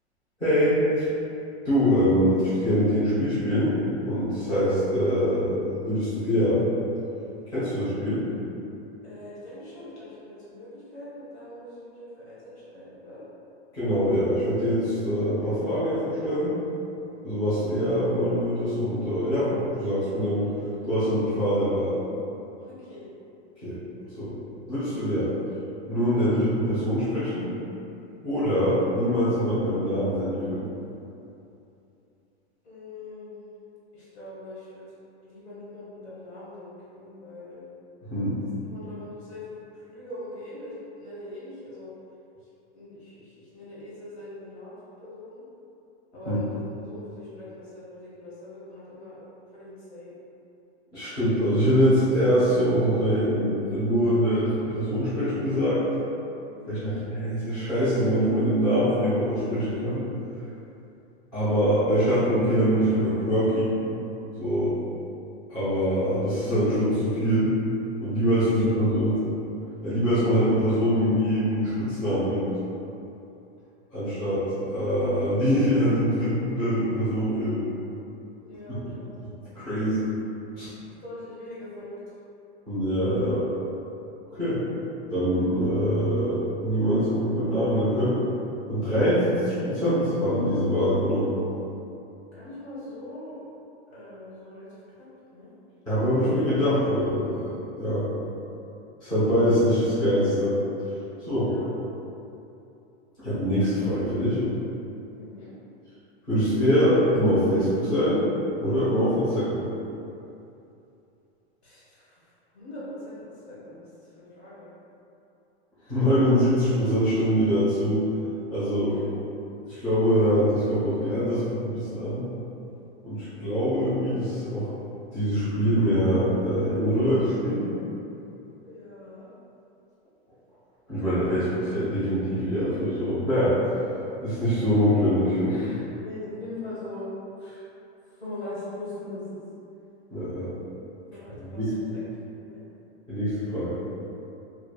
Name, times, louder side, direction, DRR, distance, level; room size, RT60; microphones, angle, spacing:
voice 1, 0.4-1.1 1.6-6.6 7.5-8.2 13.7-16.5 17.2-19.5 19.8-20.5 20.9-21.9 23.6-23.8 24.2-24.3 24.7-25.3 25.9-27.5 28.2-30.6 38.1-38.4 46.3-46.4 50.9-55.8 56.7-60.0 61.3-63.7 64.4-64.7 65.5-67.5 68.0-69.1 69.8-72.5 73.9-77.6 79.5-80.1 80.5-80.7 82.7-83.4 84.3-84.6 85.1-88.2 88.7-91.3 95.9-98.1 99.0-100.5 101.2-101.5 103.2-104.4 106.3-108.2 108.6-109.6 115.9-118.0 118.5-119.0 119.7-122.2 123.0-124.7 125.1-127.7 130.9-133.8 134.2-135.8 140.1-140.5 141.4-141.7 143.1-143.8, equal, 10° left, -16 dB, 0.6 m, -24 dB
voice 2, 7.4-7.8 9.0-13.2 22.6-23.1 32.6-33.4 33.9-34.9 35.2-37.6 38.6-41.9 42.7-44.7 45.0-45.4 46.1-49.2 49.5-50.2 56.6-56.9 68.3-68.6 68.9-69.0 78.4-79.2 79.4-79.9 81.0-81.9 92.3-93.4 93.9-94.7 95.0-95.5 101.1-101.7 105.1-105.5 111.6-112.3 112.5-114.7 118.8-119.1 128.6-129.3 136.0-137.7 138.1-139.4 141.0-142.1 142.5-142.7, left 1 dB, 70° left, -9 dB, 1.4 m, -42 dB
3.1 x 2.3 x 2.3 m, 2.8 s
supercardioid pair, 175°, 33 cm